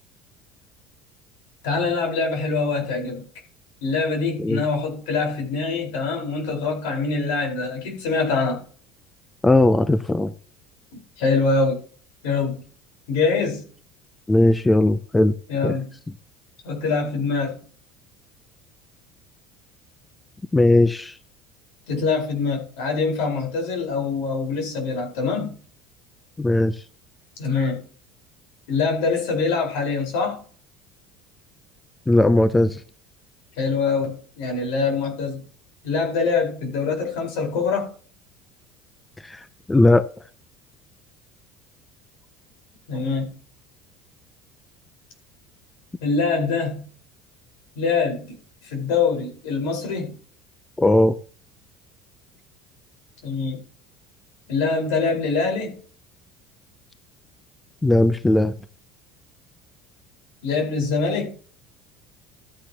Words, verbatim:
تعال نلعب لعبة حلوة وهتعجبك. اللعبة دي إن أنا بحط لاعب في دماغي، تمام، وأنت تتوقع مين اللاعب ده. أكيد سمعت عنها. اه، عارفها اه. حلوة أوي. يلا، جاهز؟ ماشي، يلا حلو. يلا، حط لاعب في دماغك. ماشي. تتلعب في دماغك عادي، ينفع معتزل أو أو لسه بيلعب، تمام؟ ماشي. تمام. اللاعب ده لسه بيلعب حاليا، صح؟ لا، معتزل. حلو أوي، يعني اللاعب معتزل. اللاعب ده لعب في الدوريات الخمسة الكبرى. لا. تمام. اللاعب ده لعب في الدوري المصري. اه. تمام. اللاعب ده لعب للأهلي. لا، مش للاعب. لعب للزمالك.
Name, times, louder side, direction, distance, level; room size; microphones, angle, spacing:
voice 1, 1.6-3.2 3.8-8.6 11.2-11.8 12.2-12.6 13.1-13.6 15.5-15.9 16.6-17.6 21.9-25.6 27.4-27.8 28.7-30.4 33.6-35.5 35.8-37.9 42.9-43.3 46.0-46.9 47.8-48.2 48.6-50.2 53.2-53.6 54.5-55.8 60.4-61.3, left 4 dB, 85° left, 4.5 m, -24 dB
voice 2, 9.4-10.3 14.3-15.3 15.6-15.8 20.5-21.2 26.4-26.7 32.1-32.8 39.2-40.1 50.8-51.2 57.8-58.5, left 1 dB, 10° left, 0.5 m, -18 dB
13.5 x 8.7 x 2.9 m
supercardioid pair, 120°, 0 cm